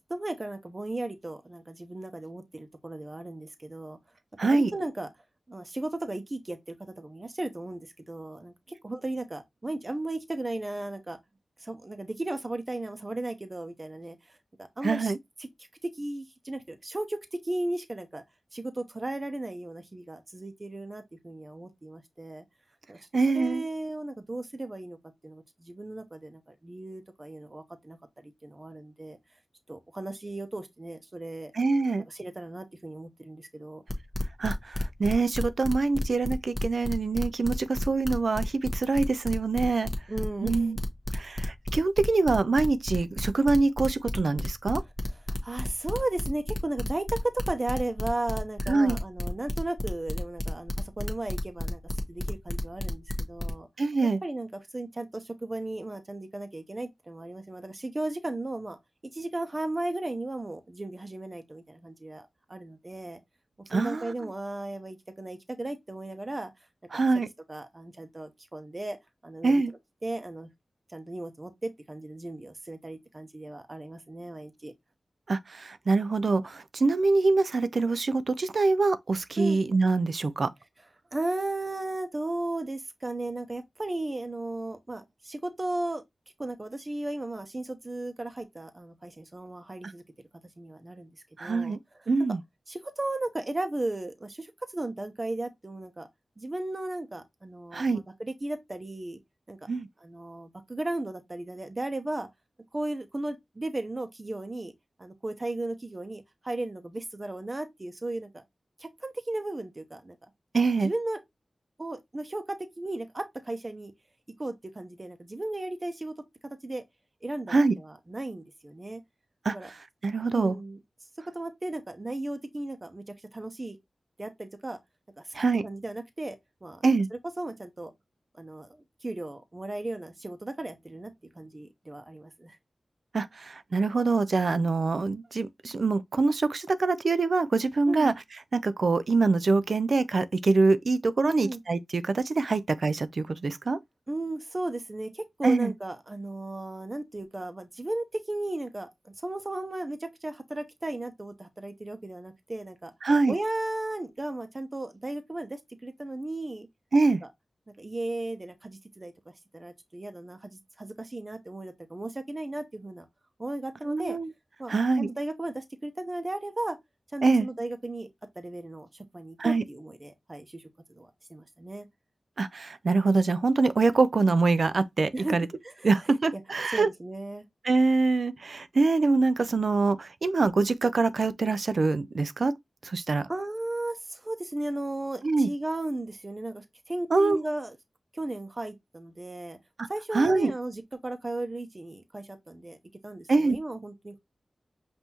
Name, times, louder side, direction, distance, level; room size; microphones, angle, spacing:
voice 1, 0.1-4.0 4.4-5.1 5.5-11.2 11.6-14.2 14.6-15.1 15.4-15.5 15.8-18.2 18.5-22.4 22.9-23.0 23.3-25.0 25.2-29.2 29.7-31.5 32.1-33.8 40.1-40.7 45.1-51.8 52.1-53.7 54.2-58.8 59.1-63.2 63.7-66.5 66.9-67.0 67.5-69.0 69.2-69.6 70.0-70.5 70.9-74.7 79.4-79.6 81.1-86.0 86.4-90.0 90.6-91.1 91.4-91.7 92.7-96.1 96.4-99.2 99.5-99.6 100.0-102.3 102.7-104.7 105.0-108.4 108.8-110.2 110.8-111.2 111.8-113.9 114.4-116.1 116.6-116.8 117.2-119.0 119.5-119.7 120.3-120.8 121.3-123.8 124.2-124.8 125.2-125.3 125.6-127.9 128.3-132.6 137.9-138.1 141.3-141.6 142.5-142.6 144.1-152.9 153.3-156.7 157.1-157.3 157.8-159.1 159.5-163.1 163.4-164.2 164.6-166.8 167.1-168.1 168.4-170.6 170.9-171.9 175.1-175.4 175.6-175.9 176.3-176.4 176.7-177.4 183.3-187.8 188.1-189.6 189.9-192.8 193.0-194.2, right 2 dB, 35° right, 0.8 m, -35 dB
voice 2, 4.4-4.7 14.8-15.2 23.1-23.6 31.6-32.0 34.4-39.9 40.4-40.8 41.1-44.8 48.7-49.0 53.8-54.2 63.7-64.1 66.9-67.3 69.4-69.7 75.3-80.5 91.4-91.8 92.1-92.4 97.7-98.0 99.7-99.9 110.5-110.9 117.5-117.8 119.5-119.6 120.0-120.6 125.3-125.6 126.8-127.1 133.1-138.1 138.5-143.8 145.4-145.7 153.0-153.3 156.9-157.2 163.9-164.3 164.7-165.1 167.2-167.5 169.4-169.6 172.4-175.5 175.8-176.9 177.6-182.5 182.8-183.2 185.2-185.5 187.1-187.4 189.8-189.9 190.1-190.5 193.3-193.6, right 3 dB, 70° right, 0.4 m, -24 dB
sound 1, 33.9-53.5, left 1 dB, 15° left, 1.1 m, -32 dB
5.4 x 2.6 x 3.0 m
cardioid pair, 55°, 0 cm